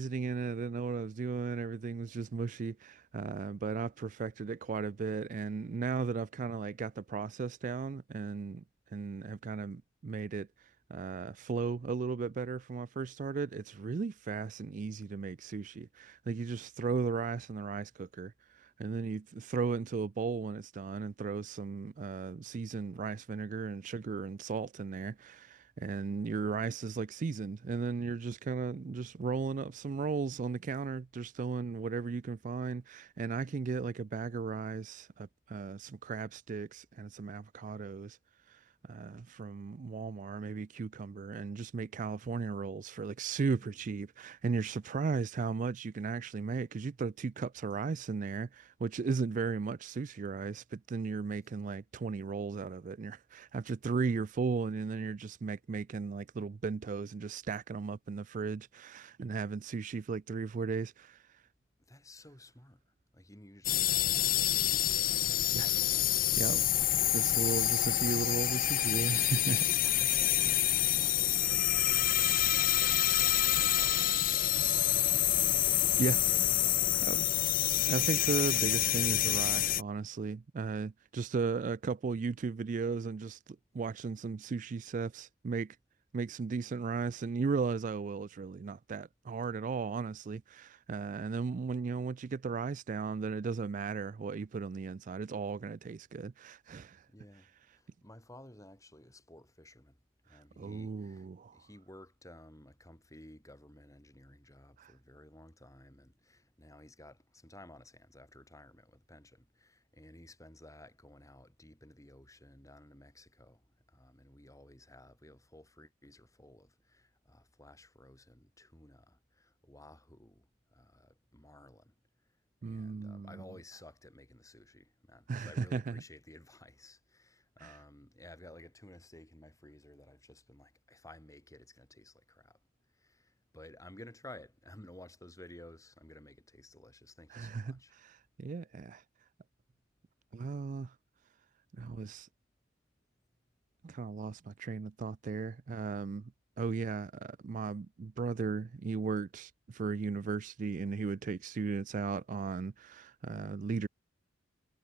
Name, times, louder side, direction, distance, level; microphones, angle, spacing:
voice 1, 0.0-8.6 8.9-38.2 38.5-61.4 65.5-65.7 66.4-66.6 67.1-70.0 76.0-76.5 77.0-77.3 77.9-83.4 83.7-85.8 86.1-97.1 100.3-101.7 104.8-104.9 122.6-123.3 125.3-126.0 127.6-127.8 137.3-139.0 140.3-141.0 141.8-142.3 143.8-146.3 146.6-153.9, right 5 dB, 40° right, 0.3 m, -36 dB
voice 2, 61.9-62.8 63.1-65.0 65.4-66.2 69.8-75.5 76.2-77.5 97.1-97.5 97.7-100.0 100.3-101.3 101.5-113.6 113.9-121.9 122.6-132.6 133.0-137.9, left 1 dB, 15° left, 7.7 m, -55 dB
sound 1, 63.6-79.8, left 13 dB, 45° left, 0.7 m, -28 dB
head